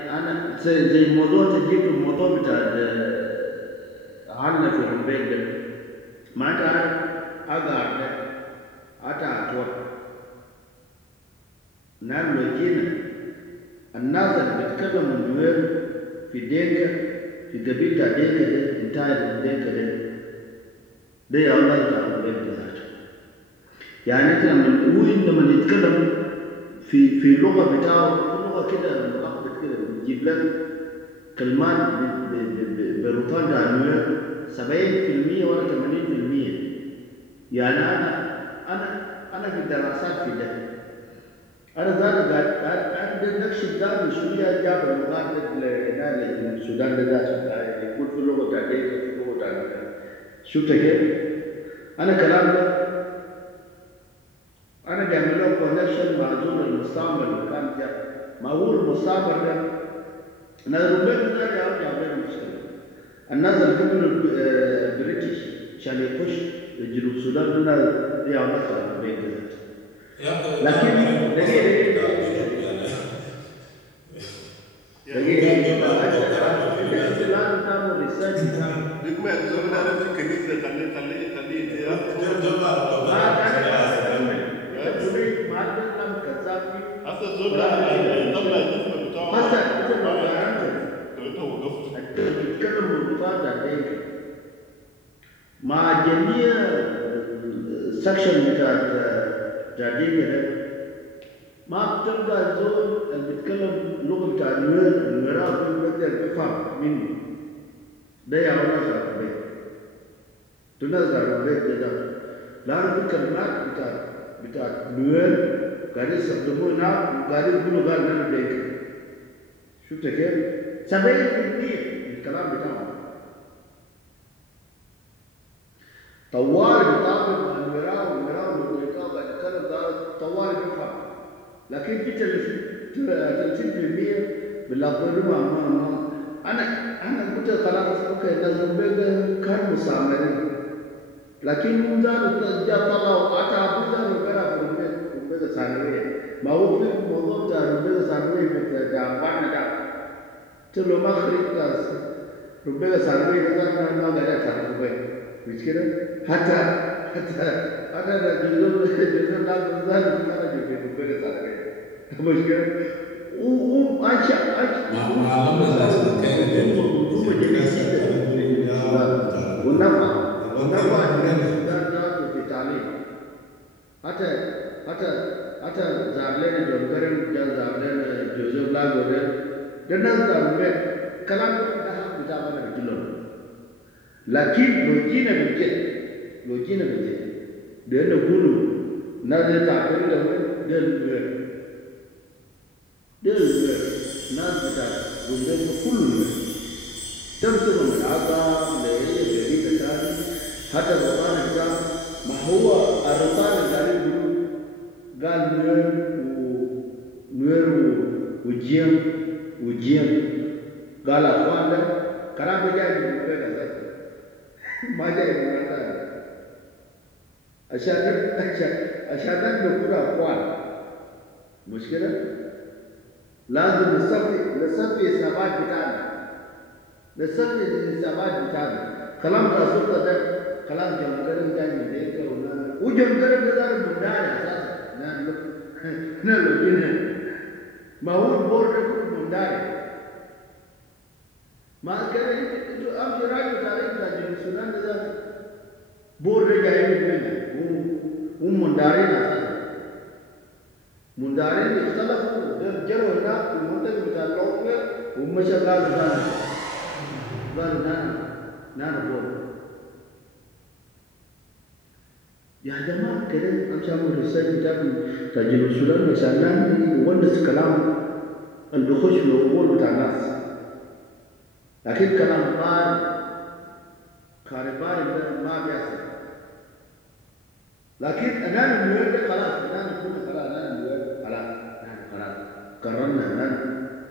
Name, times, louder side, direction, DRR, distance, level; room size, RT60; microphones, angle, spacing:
voice 1, 0.0-3.6 3.9-4.0 4.3-5.4 6.3-6.9 7.5-8.1 9.0-9.7 12.0-12.9 13.9-15.6 16.3-16.9 17.5-19.9 21.3-22.8 23.7-26.3 26.7-30.4 31.4-34.0 34.5-36.5 37.5-38.2 38.6-38.9 39.3-40.5 41.7-50.2 50.4-51.0 51.6-52.7 54.8-57.9 58.4-59.6 60.7-62.6 63.3-65.5 65.8-66.4 66.8-69.4 70.6-71.0 71.3-72.9 75.1-76.3 76.8-78.7 79.5-79.9 83.0-87.0 87.5-88.6 89.3-90.8 91.9-94.0 95.6-99.4 99.7-100.5 101.7-107.1 108.3-109.3 110.8-111.9 112.3-113.9 114.4-115.3 115.9-118.6 119.9-120.4 120.9-122.8 126.3-130.9 131.7-132.6 132.9-134.2 134.7-136.7 137.0-140.4 141.4-149.7 150.7-152.0 152.6-154.9 155.5-155.9 156.2-156.7 157.0-157.6 157.9-161.6 162.1-163.0 163.3-164.8 165.0-168.1 168.3-169.1 169.6-170.1 170.6-172.9 174.0-174.4 174.9-175.2 175.6-179.3 179.9-180.8 181.3-183.0 184.3-185.7 186.4-187.2 187.9-188.6 189.2-191.2 193.2-193.8 194.3-194.9 195.2-196.3 197.4-201.8 202.2-204.3 205.1-206.7 207.3-208.0 208.4-209.0 209.6-210.1 211.0-211.9 212.4-213.8 214.6-215.9 217.7-220.4 221.7-222.1 223.5-226.0 227.2-230.2 230.7-235.4 235.7-236.9 237.2-237.4 238.0-239.6 241.8-245.1 246.2-248.1 248.4-249.5 251.2-254.8 255.2-256.3 257.5-258.2 258.7-259.3 262.6-267.8 268.7-270.2 271.8-273.0 274.5-276.0 278.0-281.4 281.8-282.3 282.8-283.6, left 1 dB, 35° left, -3 dB, 0.6 m, -22 dB
voice 2, 70.2-73.5 74.1-74.5 75.2-77.3 78.4-78.8 81.7-84.2 164.9-166.7 167.0-171.5, left 1 dB, 90° left, -4 dB, 1.5 m, -23 dB
voice 3, 75.8-76.5 76.8-77.1 79.0-82.5 82.9-83.0 84.7-85.0 87.0-90.8 91.2-91.9, equal, 5° left, -4 dB, 0.9 m, -26 dB
sound 1, 193.3-203.8, left 1 dB, 60° left, 1.7 m, -36 dB
sound 2, 255.7-259.5, right 1 dB, 20° right, 0.8 m, -35 dB
6.8 x 3.6 x 6.1 m, 2.1 s
head